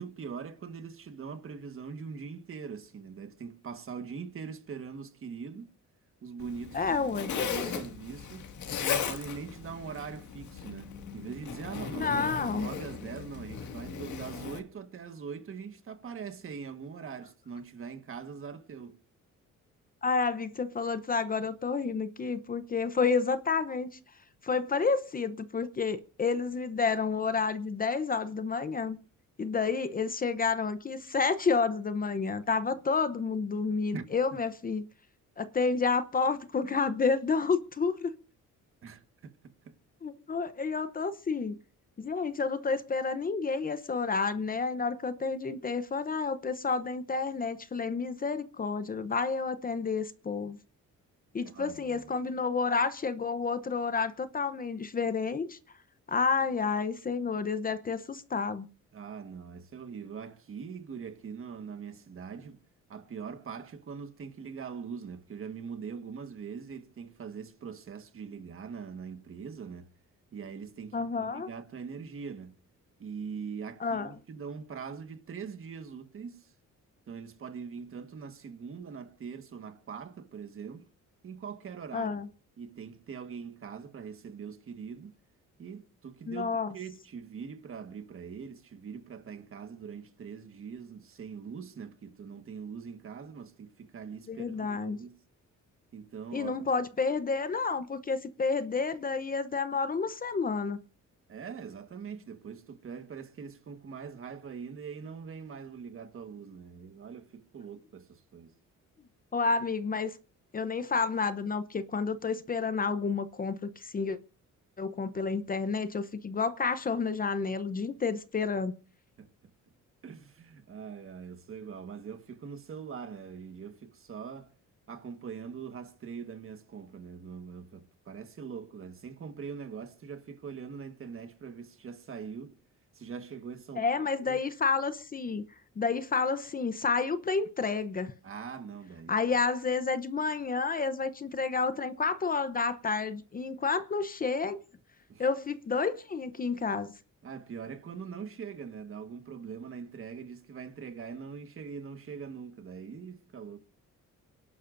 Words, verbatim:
o pior é quando eles te dão a previsão de um dia inteiro, assim, né? Daí tu tem que passar o dia inteiro esperando os queridos, os bonitos. É, ué. Não podem nem te dar um horário fixo, né? Em vez de dizer, ah, não, não. nove às dez, não, a gente vai das oito até as oito, a gente tá, aparece aí em algum horário. Se tu não estiver em casa, azar o teu. Ai, amigo, você falou disso agora, eu tô rindo aqui, porque foi exatamente, foi parecido, porque eles me deram o horário de dez horas da manhã, e daí eles chegaram aqui sete horas da manhã, tava todo mundo dormindo, eu, minha filha, atendi a porta com o cabelo da altura, e eu tô assim, gente, eu não tô esperando ninguém esse horário, né? Aí na hora que eu atendi o telefone, ah, é o pessoal da internet. Falei, misericórdia, vai eu atender esse povo. E tipo assim, eles combinou o horário, chegou o outro horário totalmente diferente. Ai, ai, senhor, eles devem ter assustado. Ah, não, isso é horrível. Aqui, guri, aqui no, na minha cidade, a pior parte é quando tu tem que ligar a luz, né? Porque eu já me mudei algumas vezes e tu tem que fazer esse processo de ligar na, na empresa, né? E aí eles têm que uhum. ligar a tua energia, né? E aqui ah. te dão um prazo de três dias úteis. Então eles podem vir tanto na segunda, na terça ou na quarta, por exemplo, em qualquer horário. Ah. E tem que ter alguém em casa para receber os queridos. E tu que deu o jeito, te vire para abrir para eles, te vire para estar em casa durante três dias sem luz, né? Porque tu não tem luz em casa, mas tu tem que ficar ali esperando. Verdade. Então, e não ó, pode perder, não, porque se perder, daí eles demoram uma semana. É, exatamente. Depois tu perde, parece que eles ficam com mais raiva ainda e aí não vem mais ligar a tua luz, né? E, olha, eu fico louco com essas coisas. Ô, amigo, mas eu nem falo nada, não, porque quando eu tô esperando alguma compra que sim, eu, eu compro pela internet, eu fico igual cachorro na janela o dia inteiro esperando. Ai, ai, eu sou igual, mas eu fico no celular, né? Hoje em dia eu fico só acompanhando o rastreio das minhas compras, né? Parece louco, né? Sem comprei o negócio, tu já fica olhando na internet para ver se já saiu, se já chegou em São Paulo. É, mas daí fala assim, daí fala assim, saiu para entrega. Ah, não, daí. Aí às vezes é de manhã, eles vão te entregar o trem quatro horas da tarde, e enquanto não chega, eu fico doidinha aqui em casa. Ah, pior é quando não chega, né? Dá algum problema na entrega, diz que vai entregar e não chega, e não chega nunca, daí fica louco.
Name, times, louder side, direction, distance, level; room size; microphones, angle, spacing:
voice 1, 0.0-5.7 6.2-8.5 8.8-19.0 33.9-34.4 38.8-39.3 39.6-39.8 51.4-52.1 58.9-62.6 62.9-69.9 70.3-72.6 73.0-76.5 77.1-80.9 81.2-82.2 82.6-85.1 85.6-95.2 95.9-96.5 101.3-108.6 119.2-119.3 120.0-124.5 124.9-132.6 132.9-134.4 138.2-139.1 145.1-145.2 147.2-153.6, right 6 dB, 45° right, 1.5 m, -42 dB
Zipper (clothing), 6.4-14.6, left 7 dB, 65° left, 2.1 m, -37 dB
voice 2, 6.7-7.3 11.9-12.7 20.0-24.0 24.4-29.0 29.4-34.8 35.4-38.1 40.0-41.5 42.0-50.6 51.3-55.6 56.1-58.7 70.9-71.5 73.8-74.1 81.9-82.3 86.3-86.7 94.3-95.0 96.3-100.8 109.3-110.2 110.5-114.2 114.8-118.7 133.8-135.4 135.8-138.1 139.1-144.6 145.2-146.9, left 4 dB, 30° left, 0.8 m, -30 dB
29.5 x 11.5 x 2.6 m
cardioid pair, 150°, 31 cm